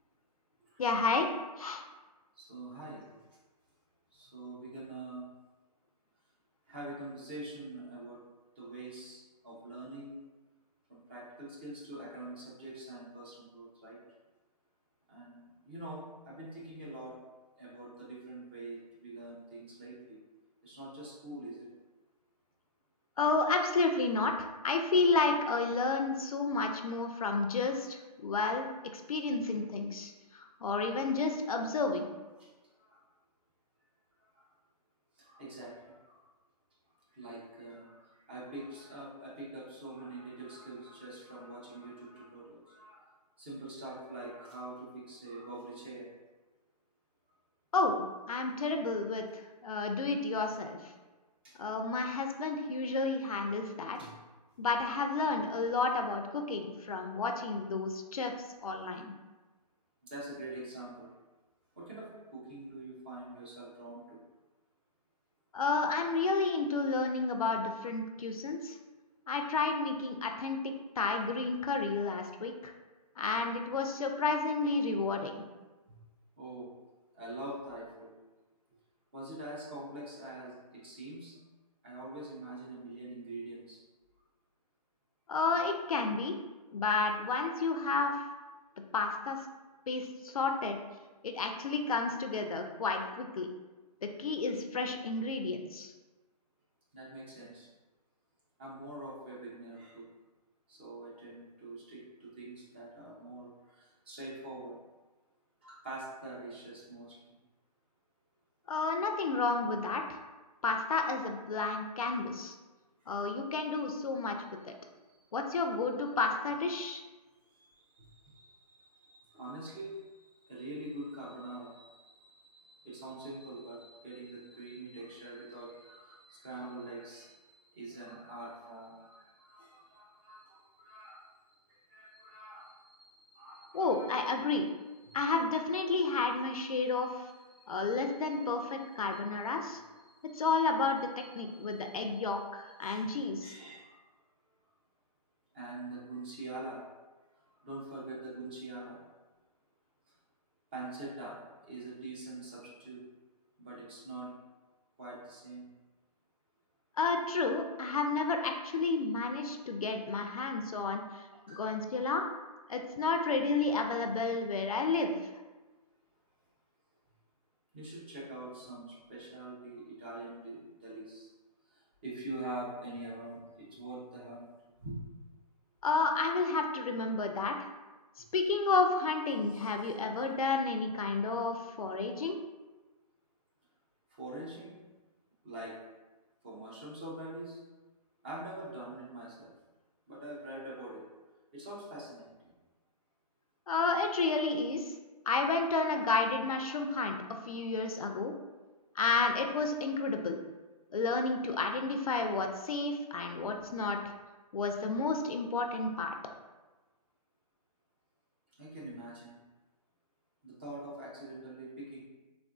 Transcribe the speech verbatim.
Yeah, hi. So, hi. So, we're gonna have a conversation about the ways of learning from practical skills to academic subjects and personal growth, right? And you know, I've been thinking a lot about the different ways we learn things lately. It's not just school, is it? Oh, absolutely not. I feel like I learn so much more from just, well, experiencing things or even just observing. Exactly. Like, uh, I picked up, I picked up so many little skills just from watching YouTube tutorials. Simple stuff like how to fix a wobbly chair. Oh, I'm terrible with uh, do it yourself. Uh, my husband usually handles that, but I have learned a lot about cooking from watching those chefs online. That's a great example. What kind of cooking do you find yourself drawn to? Uh, I'm really into learning about different cuisines. I tried making authentic Thai green curry last week, and it was surprisingly rewarding. Oh, I love Thai food. Was it as complex as it seems? I always imagine a million ingredients. Uh, it can be, but once you have the pasta s- paste sorted, it actually comes together quite quickly. The key is fresh ingredients. That makes sense. I'm more of a beginner cook, so I tend to stick to things that are more straightforward. Pasta dishes mostly. Uh, nothing wrong with that. Pasta is a blank canvas. Uh, you can do so much with it. What's your go to pasta dish? Honestly, a really good carbonara. It sounds simple, but getting the creamy texture without scrambled eggs is an art form. Oh, I agree. I have definitely had my share of uh, less than perfect carbonaras. It's all about the technique with the egg yolk and cheese. And the gunciala. Don't forget the gunciala. Pancetta is a decent substitute, but it's not quite the same. Uh, true, I have never actually managed to get my hands on Gonzala. It's not readily available where I live. You should check out some specialty Italian de- delis if you have any around. It's worth the hunt. Uh, I will have to remember that. Speaking of hunting, have you ever done any kind of foraging? Foraging, like for mushrooms or berries, I've never done it myself, but I've read about it. It sounds fascinating. Uh, it really is. I went on a guided mushroom hunt a few years ago, and it was incredible. Learning to identify what's safe and what's not was the most important part. I can imagine the thought of accidentally picking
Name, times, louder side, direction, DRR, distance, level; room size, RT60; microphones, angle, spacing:
voice 1, 0.8-1.3 1.6-1.8 23.2-32.1 47.7-48.0 48.3-49.2 49.6-50.8 51.6-54.0 54.6-58.3 58.6-59.1 65.5-68.8 69.3-70.6 71.0-72.7 73.2-75.4 85.3-86.3 86.7-88.1 88.9-89.4 89.9-90.8 91.2-93.5 94.0-95.9 108.7-110.2 110.6-112.5 113.1-114.4 114.6-114.7 115.3-117.0 133.7-134.6 135.1-137.1 137.7-139.8 140.4-141.1 141.4-143.5 157.0-162.3 162.7-165.1 175.8-177.5 178.3-182.4 193.7-194.9 195.3-197.2 197.5-198.3 199.0-200.4 200.9-204.0 204.5-206.1, left 3 dB, 60° left, 5 dB, 0.4 m, -31 dB
voice 2, 2.4-3.0 4.1-5.2 6.7-8.2 8.6-10.2 10.9-14.0 15.1-17.2 17.6-20.2 20.6-21.7 32.4-32.5 32.8-33.0 35.2-36.2 37.1-43.0 43.4-46.1 54.0-54.1 60.0-61.1 61.8-64.2 76.4-76.7 77.1-78.1 79.1-81.3 81.8-83.8 96.9-97.7 98.6-100.0 100.7-103.5 103.8-104.8 105.6-107.2 117.9-120.0 120.5-127.4 127.7-131.2 131.7-134.3 135.0-135.3 135.9-136.0 137.0-139.5 140.0-140.6 141.2-141.8 142.1-142.4 142.8-143.0 143.4-144.0 145.5-146.8 147.6-149.0 150.7-151.4 151.6-153.0 153.6-154.3 155.0-155.7 161.3-161.6 167.7-171.3 172.0-174.5 174.8-175.0 179.5-179.7 184.2-184.8 185.4-185.7 186.4-187.6 188.2-189.5 190.1-191.0 191.5-192.3 208.6-209.3 210.4-212.0, right 2 dB, 15° right, -5 dB, 0.4 m, -45 dB
3.5 x 2.4 x 2.4 m, 1.2 s
figure-of-eight pair, 145°, 21 cm